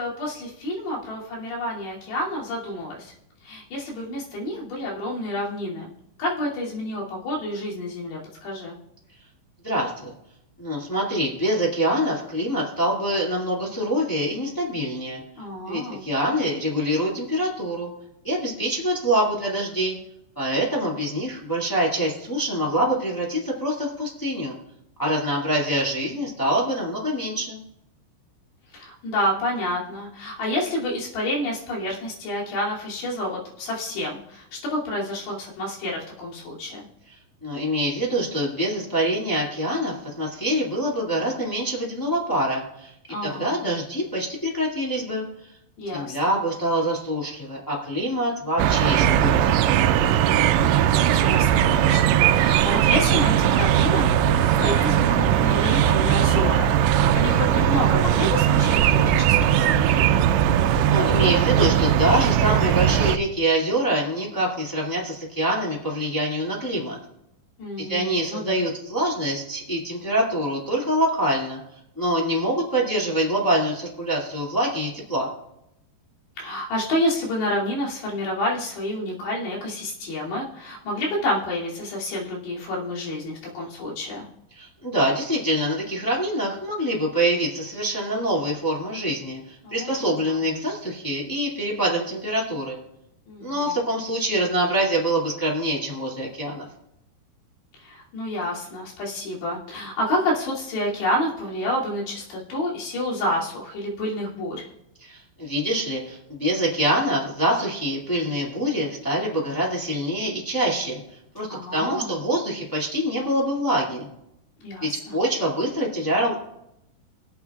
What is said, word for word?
После фильма про формирование океанов задумалась, если бы вместо них были огромные равнины, как бы это изменило погоду и жизнь на Земле, подскажи. Здравствуй. Ну, смотри, без океанов климат стал бы намного суровее и нестабильнее. Ведь А, океаны регулируют температуру и обеспечивают влагу для дождей. Поэтому без них большая часть суши могла бы превратиться просто в пустыню, а разнообразие жизни стало бы намного меньше. да, понятно. А если бы испарение с поверхности океанов исчезло вот совсем, что бы произошло с атмосферой в таком случае? Но имея в виду, что без испарения океанов в атмосфере было бы гораздо меньше водяного пара, и тогда Ага, дожди почти прекратились бы. ясно. Земля бы стала засушливой, а климат вообще изменился. Интересно, конечно. А вот если на этих равнинах появились бы переменные озера, они бы немного могли смягчить климатические изменения? Ну, имея в виду, что даже самые большие реки и озера никак не сравнятся с океанами по влиянию на климат. Ведь Мгм. они Ну да. создают влажность и температуру только локально, но не могут поддерживать глобальную циркуляцию влаги и тепла. А что если бы на равнинах сформировались свои уникальные экосистемы? Могли бы там появиться совсем другие формы жизни в таком случае? Да, действительно, на таких равнинах могли бы появиться совершенно новые формы жизни, приспособленные к засухе и перепадам температуры. Но в Мгм. таком случае разнообразие было бы скромнее, чем возле океанов. Ну ясно, спасибо. А как отсутствие океанов повлияло бы на частоту и силу засух или пыльных бурь? Видишь ли, без океанов засухи и пыльные бури стали бы гораздо сильнее и чаще, просто потому, А, что в воздухе почти не было бы влаги. Ведь ясно. почва быстро теряла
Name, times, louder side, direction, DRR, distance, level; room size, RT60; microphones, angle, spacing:
voice 1, 0.0-3.1 3.4-5.9 6.2-8.8 15.4-16.0 28.7-36.8 43.1-43.7 45.8-46.3 50.7-60.2 67.6-68.6 76.4-84.3 89.6-89.9 93.3-93.7 97.8-104.7 111.5-112.1 114.6-114.9, left 1 dB, 80° left, -5 dB, 4.9 m, -29 dB
voice 2, 9.6-10.1 10.6-15.2 15.7-17.9 18.2-19.9 20.3-24.5 25.0-27.6 37.4-42.9 43.2-45.2 45.9-49.8 60.4-67.0 67.8-71.6 71.9-75.3 84.5-92.8 93.4-96.6 105.0-111.0 111.3-114.1 114.8-116.3, right 1 dB, 20° left, -4 dB, 0.6 m, -25 dB
sound 1, 48.6-63.2, right 10 dB, 90° right, 2.8 m, -19 dB
23.5 x 8.5 x 2.4 m, 0.85 s
omnidirectional pair, 4.8 m